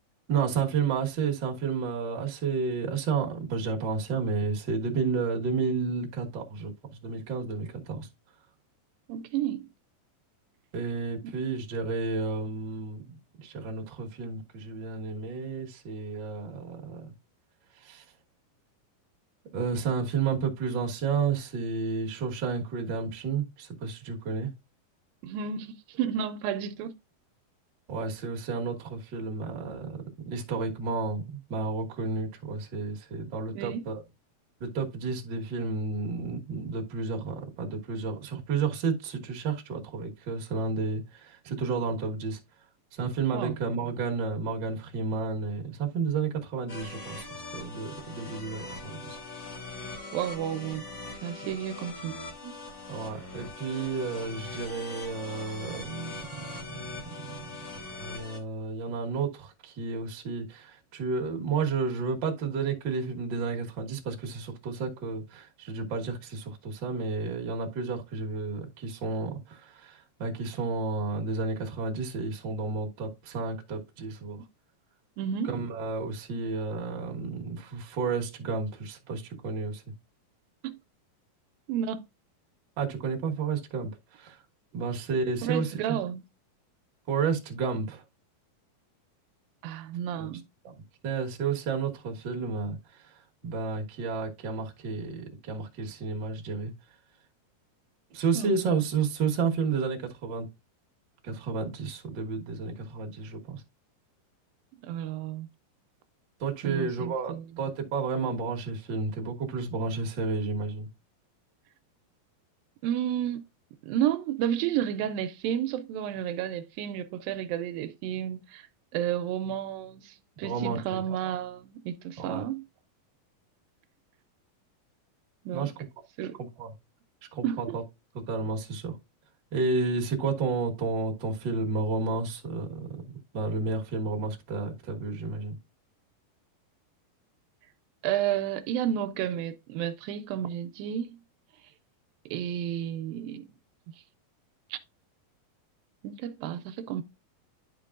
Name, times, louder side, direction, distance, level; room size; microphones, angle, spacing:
voice 1, 0.3-6.7 7.0-8.1 10.7-13.0 13.4-17.1 17.8-18.0 19.5-24.5 27.9-34.0 34.6-42.4 42.9-49.2 52.9-56.2 56.7-57.5 58.0-74.4 75.5-79.8 82.8-84.4 84.7-86.0 87.1-88.0 90.2-90.3 90.6-90.7 91.0-92.8 93.4-96.7 98.1-100.5 101.2-103.6 106.4-110.9 120.4-121.0 122.2-122.4 125.5-125.7 126.6-126.7 127.3-127.8 128.3-128.9 129.5-132.9 133.3-135.6, right 4 dB, 55° right, 1.2 m, -31 dB
voice 2, 9.1-9.7 25.2-26.9 33.5-33.8 43.3-43.6 50.1-50.9 51.2-52.6 75.2-75.6 80.6-80.8 81.7-82.0 85.4-86.2 89.6-90.4 98.4-98.6 104.8-105.5 106.6-107.5 112.8-113.4 113.8-118.7 118.9-122.6 125.5-125.7 126.2-126.4 127.4-127.8 138.0-141.2 142.3-143.5 144.7-144.8 146.0-147.0, right 10 dB, 80° right, 2.2 m, -31 dB
sound 1, 46.7-58.4, left 3 dB, 45° left, 1.6 m, -41 dB
10.5 x 5.1 x 2.4 m
omnidirectional pair, 4.2 m